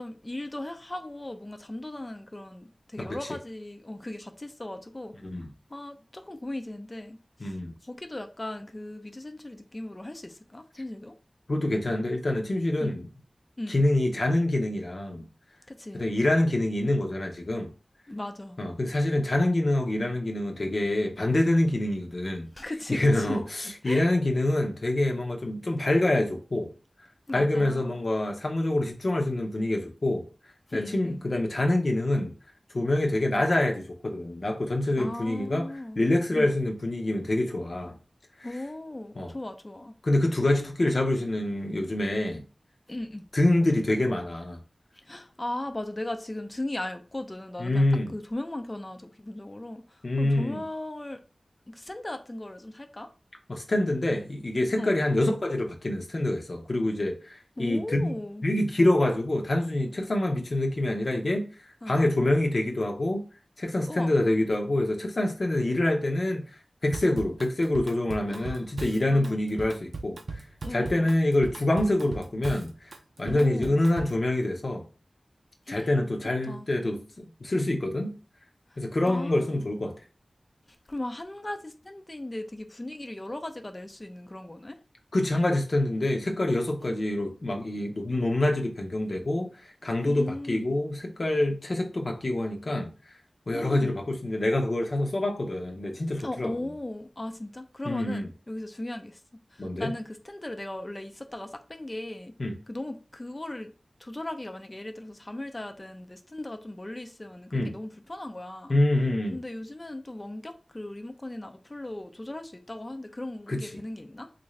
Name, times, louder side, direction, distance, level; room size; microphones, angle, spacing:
voice 1, 0.0-5.1 5.7-7.6 7.8-11.1 12.8-13.0 13.6-13.8 15.7-16.1 18.1-18.6 22.5-23.4 23.8-24.1 27.3-27.9 30.7-31.2 35.0-36.0 36.4-36.5 38.4-39.9 40.6-40.7 42.9-43.2 45.0-51.2 51.7-53.1 54.8-55.0 57.6-58.5 61.8-62.0 63.9-64.1 68.3-68.6 69.1-69.4 70.6-71.1 73.2-73.8 75.7-76.7 78.7-79.7 80.9-84.8 86.8-87.0 90.0-90.7 93.5-94.0 96.2-99.2 99.5-102.3 102.7-103.7 104.0-108.7 109.3-114.3, left 1 dB, 30° left, 0.5 m, -37 dB
voice 2, 7.4-7.7 11.5-13.1 13.7-15.2 15.9-17.7 18.6-22.5 22.9-26.7 27.3-30.2 30.7-32.3 32.7-35.7 36.0-38.0 39.2-39.3 40.0-42.4 43.3-44.6 47.6-48.1 50.0-50.6 53.5-58.1 58.4-61.5 61.9-63.2 63.6-66.4 66.8-70.2 70.7-72.7 73.2-74.8 75.7-78.1 78.8-79.9 85.1-89.5 89.8-92.9 93.5-96.5 97.8-98.3 99.6-99.9 102.4-102.6 107.5-107.7 108.7-109.4 113.5-113.7, left 1 dB, 60° left, 0.8 m, -26 dB
Drum kit / Drum, 66.9-74.2, right 3 dB, 75° right, 0.4 m, -38 dB
3.6 x 2.6 x 3.1 m
wide cardioid pair, 55°, 0 cm